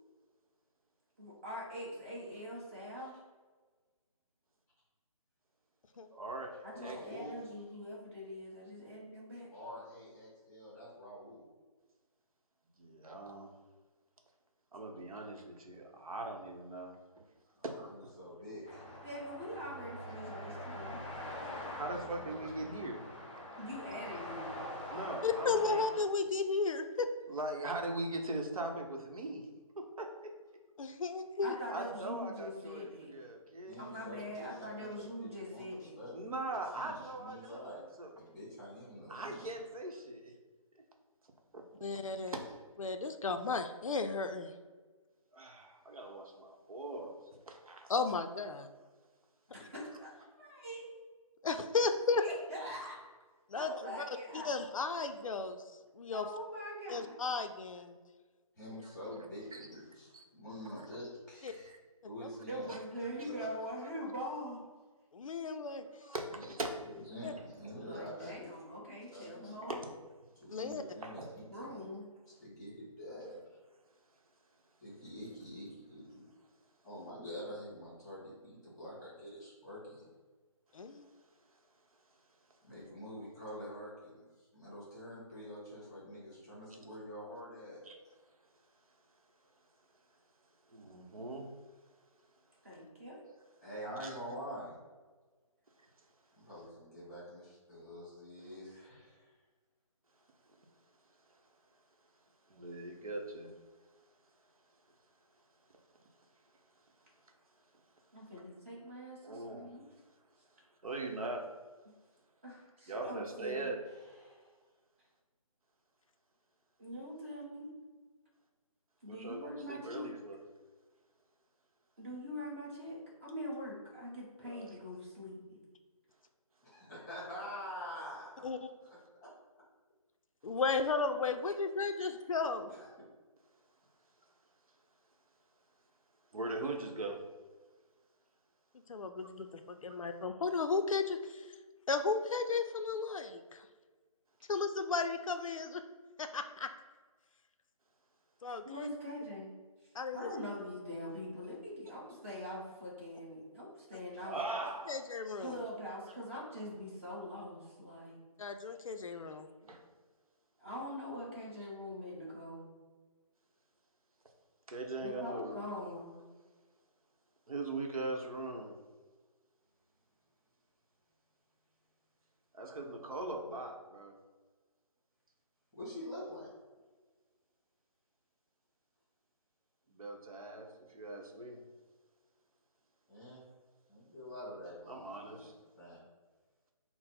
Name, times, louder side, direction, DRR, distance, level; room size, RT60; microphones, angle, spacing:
voice 1, 1.2-3.1 6.6-9.5 19.0-21.0 23.6-24.5 31.4-33.1 33.8-35.9 49.5-50.9 51.8-51.9 52.2-53.0 53.5-54.5 56.1-57.2 62.5-64.6 67.8-69.8 71.5-72.1 92.6-93.2 108.1-109.8 111.9-112.0 112.4-113.7 116.8-117.7 119.0-120.1 122.0-125.6 148.6-149.5 150.1-154.4 155.4-158.2 160.6-162.7 165.0-166.1, equal, 20° right, -6 dB, 1.0 m, -43 dB
voice 2, 6.1-7.1 12.8-13.5 14.7-17.3 17.6-18.1 21.1-21.2 21.6-23.1 24.9-25.9 27.3-29.5 29.8-30.3 31.7-33.8 36.1-37.6 38.0-38.2 39.1-40.3 40.7-40.9 41.5-41.6 42.2-42.4 45.3-47.9 58.8-59.0 59.5-59.7 60.1-60.2 61.5-61.8 62.7-62.9 63.2-63.3 65.7-66.7 67.6-67.9 69.1-69.2 69.6-70.0 71.0-71.3 73.2-73.4 75.4-75.5 87.8-88.0 90.7-91.6 93.2-93.4 94.0-94.2 95.8-96.1 98.5-98.8 102.5-103.6 105.7-105.8 107.2-107.3 108.4-108.5 109.2-110.0 110.8-111.5 112.9-113.8 119.1-120.4 124.4-124.8 130.7-130.9 131.5-131.6 132.0-132.1 136.3-137.3 139.2-139.5 154.2-155.1 159.6-159.8 164.7-165.5 167.5-168.8 172.5-174.2 179.9-181.7 184.9-185.5, right 2 dB, 70° right, 3 dB, 0.8 m, -41 dB
voice 3, 6.7-7.3 9.5-11.4 17.6-18.9 21.9-22.3 33.7-36.1 36.7-37.8 38.1-39.5 58.6-61.7 62.0-62.7 63.2-63.5 66.3-66.4 67.1-68.5 69.1-69.5 70.4-71.2 71.6-71.7 72.4-73.4 74.8-76.2 76.8-80.0 82.6-87.9 93.6-94.8 96.4-99.3 114.2-114.5 126.6-128.4 128.8-129.3 132.7-132.9 154.1-154.2 155.3-155.4 175.7-176.5 183.1-183.4 183.9-185.4 185.8-186.0, equal, ahead, -8 dB, 1.4 m, -47 dB
sound 1, 18.7-26.0, left 1 dB, 15° left, 0.6 m, -44 dB
voice 4, 25.2-27.1 30.8-31.5 41.8-42.3 42.8-44.5 47.9-48.7 51.4-52.2 53.5-53.7 54.3-55.6 56.0-56.3 56.9-57.9 61.4-61.5 65.1-65.8 67.2-67.3 70.5-70.8 80.7-81.1 128.4-128.6 130.4-132.7 138.9-141.2 141.9-143.4 144.5-145.8 146.2-146.7 148.4-148.9 150.0-150.3 154.9-155.5 158.4-159.5, left 4 dB, 65° left, 7 dB, 0.4 m, -34 dB
4.0 x 2.0 x 4.2 m, 1.4 s
hypercardioid pair, 170°, 19 cm